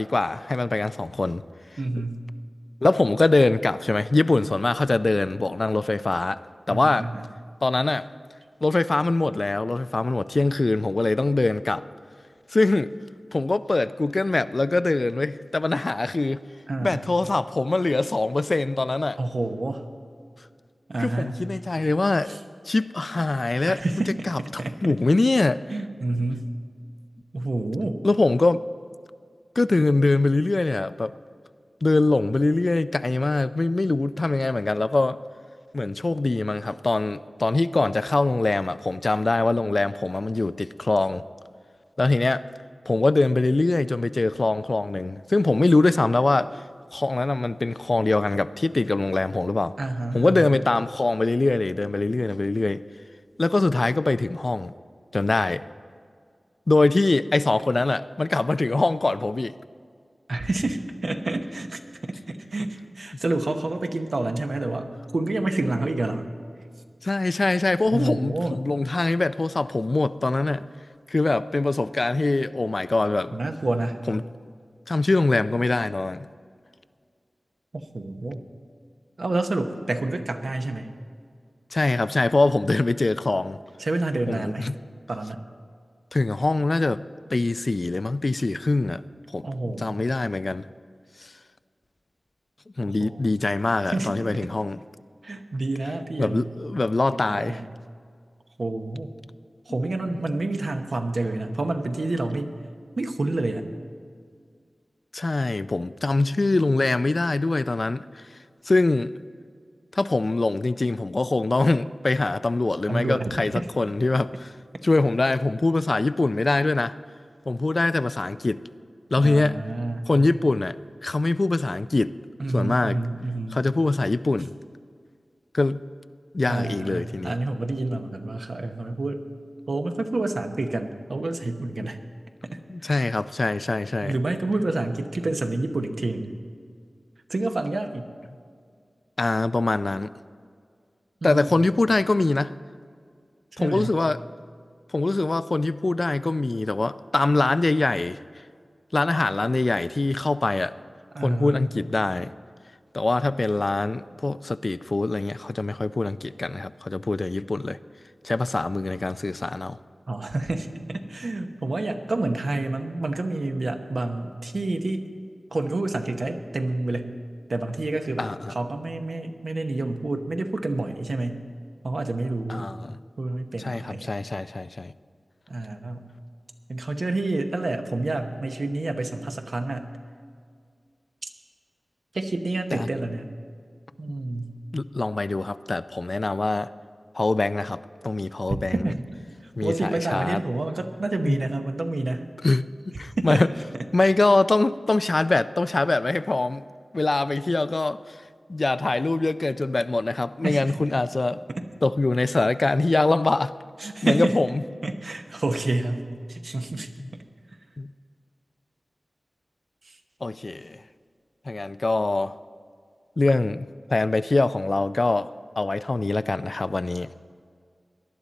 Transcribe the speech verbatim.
ดีกว่าให้มันไปกันสองคนแล้วผมก็เดินกลับใช่ไหมญี่ปุ่นส่วนมากเขาจะเดินบอกนั่งรถไฟฟ้าแต่ว่าตอนนั้นอะรถไฟฟ้ามันหมดแล้วรถไฟฟ้ามันหมดเที่ยงคืนผมก็เลยต้องเดินกลับซึ่งผมก็เปิด Google Map แล้วก็เดินเว้ยแต่ปัญหาคือแบตโทรศัพท์ผมมันเหลือ สองเปอร์เซ็นต์ ตอนนั้นอะโอ้โหคือผมคิดในใจเลยว่าชิปหายแล้วกูจะกลับถูกไหมเนี่ยโอ้โหแล้วผมก็ก็เดินเดินไปเรื่อยๆเนี่ยแบบเดินหลงไปเรื่อยๆไกลมากไม่ไม่รู้ทำยังไงเหมือนกันแล้วก็เหมือนโชคดีมั้งครับตอนตอนที่ก่อนจะเข้าโรงแรมอ่ะผมจำได้ว่าโรงแรมผมมันอยู่ติดคลองแล้วทีเนี้ยผมก็เดินไปเรื่อยๆจนไปเจอคลองคลองหนึ่งซึ่งผมไม่รู้ด้วยซ้ำแล้วว่าคลองนั้นมันเป็นคลองเดียวกันกับที่ติดกับโรงแรมผมหรือเปล่า uh-huh. ผมก็เดินไปตามคลองไปเรื่อยๆเลยเดินไปเรื่อยๆเดินไปเรื่อยๆแล้วก็สุดท้ายก็ไปถึงห้องจนได้โดยที่ไอ้สองคนนั้นแหละมันกลับมาถึงห้องก่อนผมอีก สรุปเขาเขาก็ไปกินต่อกันใช่ไหมแต่ว่าคุณก็ยังไม่ถึงหลังเขาอีกเหรอใช่ใช่ใช่เพราะว่าผมผมลงทางให้แบตโทรศัพท์ผมหมดตอนนั้นน่ะคือแบบเป็นประสบการณ์ที่โอ้ my god แบบน่ากลัวนะผมจำชื่อโรงแรมก็ไม่ได้ตอนนั้นโอ้โหแล้วแล้วสรุปแต่คุณก็กลับได้ใช่ไหมใช่ครับใช่เพราะว่าผมเดินไปเจอคลองใช้เวลาเดินนานไหมตอนนั้นถึงห้องน่าจะตีสี่เลยมั้งตีสี่ครึ่งอ่ะผมจำไม่ได้เหมือนกันผมดีดีใจมากอะตอนที่ไปถึงห้องดีนะพี่แบบแบบรอดตายโอ้โหไม่งั้นมันมันไม่มีทางความเจอนะเพราะมันเป็นที่ที่เราไม่ไม่คุ้นเลยอะใช่ผมจำชื่อโรงแรมไม่ได้ด้วยตอนนั้นซึ่งถ้าผมหลงจริงๆผมก็คงต้องไปหาตำรวจหรือไม่ก็ใครสักคนที่แบบช่วยผมได้ผมพูดภาษาญี่ปุ่นไม่ได้ด้วยนะผมพูดได้แต่ภาษาอังกฤษแล้วทีเนี้ยคนญี่ปุ่นน่ะเขาไม่พูดภาษาอังกฤษส่วนมากเขาจะพูดภาษาญี่ปุ่นก็ยากอีกเลยทีนี้อันนี้ผมก็ได้ยินมาเหมือนกันว่าเขาเขาไม่พูดโอ้ไม่ค่อยพูดภาษาอังกฤษกันเขาก็ภาษาญี่ปุ่นกันนะใช่ครับใช่ใช่ใช่หรือไม่ก็พูดภาษาอังกฤษที่เป็นสำเนียงญี่ปุ่นอีกทีซึ่งก็ฟังยากอีกอ่าประมาณนั้นแต่แต่คนที่พูดได้ก็มีนะผมก็รู้สึกว่าผมรู้สึกว่าคนที่พูดได้ก็มีแต่ว่าตามร้านใหญ่ๆร้านอาหารร้านใหญ่ๆที่เข้าไปอ่ะคนพูดอังกฤษได้แต่ว่าถ้าเป็นร้านพวกสตรีทฟู้ดอะไรเงี้ยเขาจะไม่ค่อยพูดอังกฤษกันนะครับเขาจะพูดแต่ญี่ปุ่นเลยใช้ภาษามือในการสื่อสารเอาอ๋อ ผมว่าอย่างก็เหมือนไทยมันมันก็มีบางที่ที่คนก็พูดภาษาอังกฤษได้เต็มไปเลยแต่บางที่ก็คือแบบเขาก็ไม่ไม่ไม่ได้นิยมพูดไม่ได้พูดกันบ่อยใช่ไหมเขาอาจจะไม่รู้พูดไม่เป็นใช่ครับใช่ใช่ใช่ใช่อ่าเป็น culture ที่นั่นแหละผมอยากในชีวิตนี้อยากไปสัมผัสสักครั้งอ่ะแค่คิดนี่ก็ตื่นเต้นแล้วเนี่ยลองไปดูครับแต่ผมแนะนำว่า power bank นะครับต้องมี power bank มีสายชาร์จผมว่ามันก็น่าจะมีนะครับมันต้องมีนะไม่ไม่ก็ต้องต้องชาร์จแบตต้องชาร์จแบตไว้ให้พร้อมเวลาไปเที่ยวก็อย่าถ่ายรูปเยอะเกินจนแบตหมดนะครับไม่งั้นคุณอาจจะตกอยู่ในสถานการณ์ที่ยากลำบากเหมือนกับผมโอเคครับโอเคถ้างั้นก็เรื่องแพลนไปเที่ยวของเราก็เอาไว้เท่านี้แล้วกันนะครับวันนี้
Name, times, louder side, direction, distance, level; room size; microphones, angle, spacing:
voice 1, 0.0-1.4 2.8-6.4 6.7-7.1 7.6-8.1 8.6-11.8 12.5-12.9 13.3-16.4 16.8-19.2 21.0-22.4 22.7-23.8 24.3-25.6 28.0-28.6 29.6-31.1 31.8-35.2 35.7-41.2 42.0-42.4 42.9-46.6 46.9-49.7 50.1-52.8 53.4-54.7 55.1-55.6 56.7-59.5 67.0-70.7 71.1-73.4 74.1-74.2 74.9-76.3 81.7-83.6 84.3-84.8 86.1-87.0 87.3-89.0 89.3-90.7 91.2-91.3 92.8-94.8 96.2-97.6 99.7-99.8 105.1-108.2 108.7-109.1 109.9-114.5 114.8-117.0 117.5-118.6 119.1-119.6 120.1-120.8 121.0-122.1 122.5-123.0 123.5-124.5 125.5-125.8 126.3-127.3 132.7-134.2 139.2-140.1 141.2-142.5 143.6-144.2 144.9-148.2 148.9-150.7 151.2-152.3 152.9-157.8 158.2-159.8 168.2-168.3 172.5-173.0 173.6-174.9 182.7-182.9 184.7-186.7 187.1-188.7 189.6-190.4 191.2-191.4 192.4-193.5 193.9-196.6 196.9-198.0 198.5-201.4 201.8-203.5 204.0-204.5 206.8-207.1 207.8-207.9 210.2-210.8 211.5-212.3 213.2-217.1, left 2 dB, 50° left, 0.3 m, -23 dB
voice 2, 1.8-2.2 6.7-7.2 16.7-17.0 19.2-19.8 20.9-21.3 22.3-22.4 23.7-24.9 25.7-26.5 27.3-28.0 29.7-29.8 49.8-50.6 60.3-66.3 67.9-68.6 73.3-74.0 77.7-78.4 79.2-80.9 83.8-84.7 85.1-85.4 89.4-90.1 92.9-93.3 93.9-94.5 95.2-96.6 97.3-97.7 98.6-99.1 99.7-102.5 103.0-103.6 112.9-113.7 119.2-120.1 122.4-123.6 126.5-129.3 129.7-132.0 132.8-133.1 134.0-136.3 137.3-138.1 141.2-141.7 143.6-144.0 151.1-151.6 160.1-165.0 165.5-167.2 167.5-171.5 171.8-172.7 173.2-174.1 175.5-176.1 176.7-179.9 181.2-181.3 182.1-183.3 184.0-184.6 188.7-189.1 189.4-192.3 193.2-193.4 200.4-200.8 201.5-201.6 203.8-204.4 204.8-207.2 209.8-210.0, right 2 dB, 70° right, 0.9 m, -28 dB
18.5 x 11.0 x 4.1 m
wide cardioid pair, 80°, 0 cm